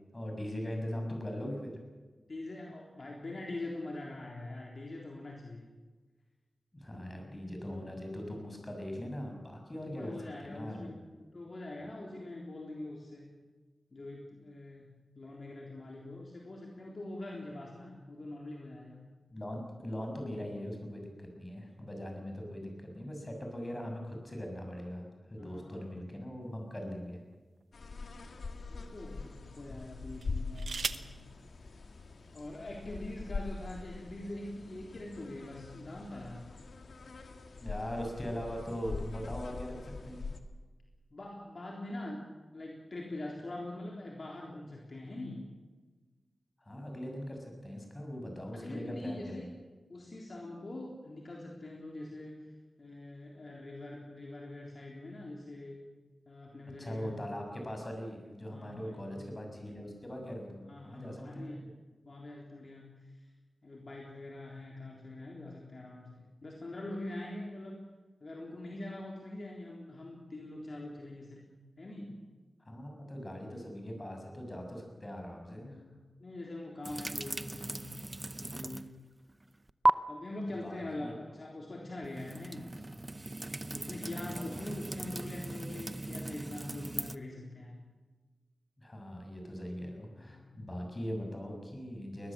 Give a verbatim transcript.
और डीजे का इंतजाम तुम कर लोगे फिर? डीजे भाई, बिना डीजे तो मजा कहाँ आएगा यार, डीजे तो होना चाहिए। हाँ यार, डीजे तो होना चाहिए, तो तुम उसका देख लेना, बाकी और क्या पर कर हो सकते हैं जाएगा यार। उसमें, तो हो जाएगा ना, उसी में बोल देंगे उससे, जो भी लॉन वगैरह के मालिक हो उससे बोल सकते हैं, वो तो होगा उनके पास ना, वो तो नॉर्मली हो जाएगा। लॉन लॉन तो मेरा ही है, उसमें कोई दिक्कत नहीं है, बजाने में तो कोई दिक्कत नहीं, बस सेटअप वगैरह हमें खुद से करना पड़ेगा, फिर दोस्तों ने हाँ, मिलके ना वो हम कर लेंगे। वो तो हो जाएगा, कोई इशू नहीं आएगा उसमें। और एक्टिविटीज़ का जो था, एक्टिविटीज़ एक एक ही रखोगे बस, डांस वाला? यार उसके अलावा तो तुम बताओ और क्या रख सकते हैं? बा, बाद में ना, लाइक ट्रिप पे जा थोड़ा बहुत, मतलब बाहर घूम सकते हैं, है नहीं? हाँ अगले दिन कर सकते हैं इसका, वो बताओ उसके अगले लिए दिन क्या नहीं, प्लान जैसे करें। उसी शाम को निकल सकते हैं हम लोग, जैसे रिवर रिवर वेयर साइड में ना, जैसे अ, अपने उधर अच्छा, वो है। तालाब के पास वाली, जो हाँ हमारे वो वहीं, कॉलेज के पास झील है, उसके पास कह रहे हो तुम? हाँ वहाँ हाँ जा सकते हैं वहीं, फिर। वहाँ पे जा सकते हैं बढ़िया। अगर बाइक वगैरह हैं, कार्स वगैरह हैं, तो जा सकते हैं आराम से, दस पंद्रह लोग ही जाएंगे मतलब। अगर उनको नहीं जाना होगा तो नहीं जाएंगे, हम हम तीन लोग चार लोग चलेंगे सिर्फ, है नहीं? हाँ मतलब गाड़ी तो सभी के पास है, तो जा तो सकते हैं आराम से। नहीं, जैसे उनको काम है दूर इसलिए, तब भी हम लोग चलते हैं, मतलब बाकी अच्छा, उसको अच्छा लगेगा, है नहीं? उसने किया, उसने उसने हम लोग ने हम लोग ने किया था इतना, हम लोग उतना कर ही सकते हैं। हाँ ये तो सही कह रहे हो। बाकी ये बताओ कि जैसे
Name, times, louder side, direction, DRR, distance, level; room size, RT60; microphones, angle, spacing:
voice 1, 0.1-1.8 6.8-10.9 19.3-27.2 29.7-29.8 37.6-40.3 46.6-49.5 56.8-61.5 72.6-75.8 80.5-81.2 83.9-84.6 88.8-92.3, equal, 25° left, 2 dB, 6.9 m, -41 dB
voice 2, 2.3-5.7 9.8-13.3 13.9-19.1 25.4-25.9 28.7-31.1 31.7-31.8 32.3-36.5 41.1-42.3 42.5-45.5 48.5-49.5 49.9-52.5 52.8-55.8 56.3-57.1 58.4-59.2 60.7-61.6 62.1-63.1 63.6-67.8 68.2-71.5 71.8-72.2 75.6-75.9 76.2-77.9 78.4-78.9 80.1-83.0 83.7-87.8 90.2-90.6, left 2 dB, 50° left, -1 dB, 3.6 m, -44 dB
sound 1, 26.4-27.6 28.4-28.5 30.1-31.2 32.3-32.4 32.8-33.1, right 5 dB, 80° right, 1.0 m, -40 dB
sound 2, 27.7-40.4, left 3 dB, 75° left, 2.1 m, -43 dB
sound 3, 76.8-79.0 79.3-79.9 82.0-87.2, right 2 dB, 25° right, 0.7 m, -36 dB
21.5 x 20.5 x 7.6 m, 1.3 s
wide cardioid pair, 95°, 0 cm